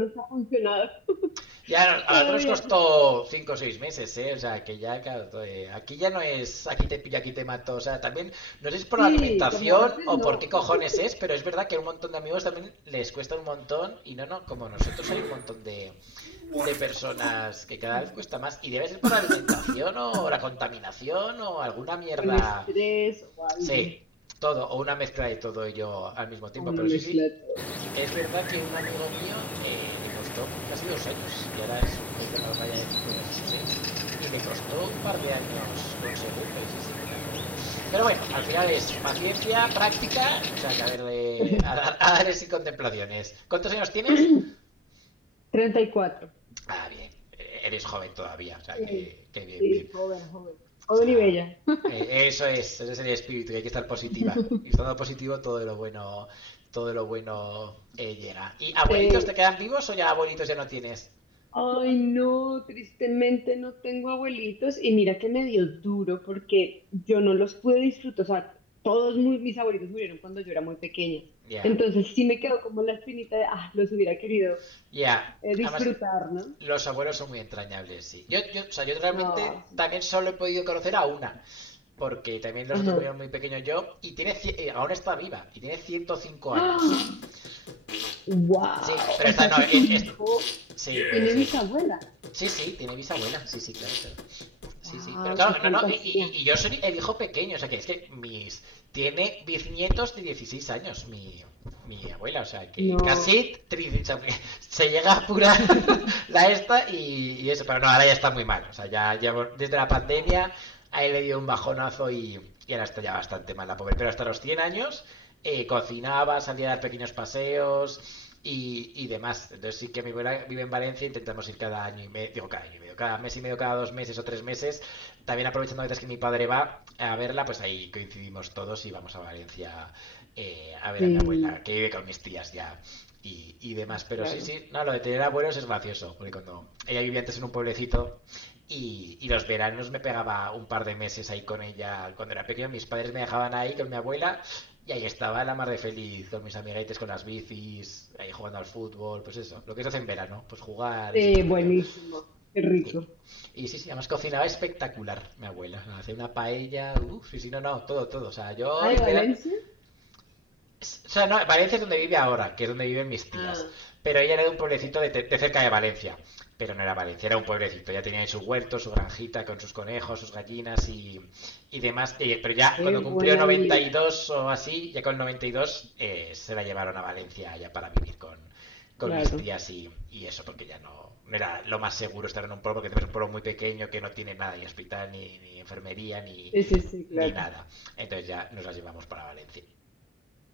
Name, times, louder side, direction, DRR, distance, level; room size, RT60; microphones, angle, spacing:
voice 1, 0.0-1.3 1.6-1.7 2.1-2.6 9.0-9.9 10.1-10.4 10.7-11.0 22.2-22.5 22.7-23.9 26.6-27.7 41.4-41.7 44.1-44.4 45.5-46.3 48.7-49.1 49.6-50.5 50.9-52.1 54.1-54.7 58.9-59.3 61.5-68.5 68.8-71.2 71.6-74.6 75.4-76.5 79.1-79.6 82.7-83.1 86.5-87.3 88.3-90.4 91.1-92.0 94.8-96.3 102.8-103.3 105.6-105.8 131.0-131.5 133.9-134.5 151.1-152.2 152.5-153.1 158.8-159.6 163.3-163.7 172.8-173.9 179.0-179.4 186.5-187.4, left 2 dB, 40° left, 5 dB, 0.9 m, -25 dB
voice 2, 1.7-22.6 23.6-23.9 24.4-27.1 27.9-44.2 46.7-47.1 47.4-49.8 51.0-51.3 51.9-54.4 54.7-61.1 71.5-71.7 74.9-75.2 75.6-75.9 76.6-79.5 79.8-86.9 87.3-87.7 88.8-90.0 90.8-91.6 92.3-101.5 101.8-103.5 103.7-126.7 127.0-151.3 151.6-151.9 153.3-159.2 160.8-186.7 187.1-189.6, right 1 dB, 25° right, 4 dB, 2.2 m, -29 dB
sound 1, 14.5-15.6 16.1-17.4 17.8-18.2 19.0-20.4, right 3 dB, 75° right, 1.5 m, -31 dB
sound 2, 27.6-41.0, left 2 dB, 10° left, 0.8 m, -33 dB
sound 3, 86.6-94.7, left 5 dB, 85° left, 2.5 m, -34 dB
25.5 x 11.0 x 3.7 m, 0.34 s
head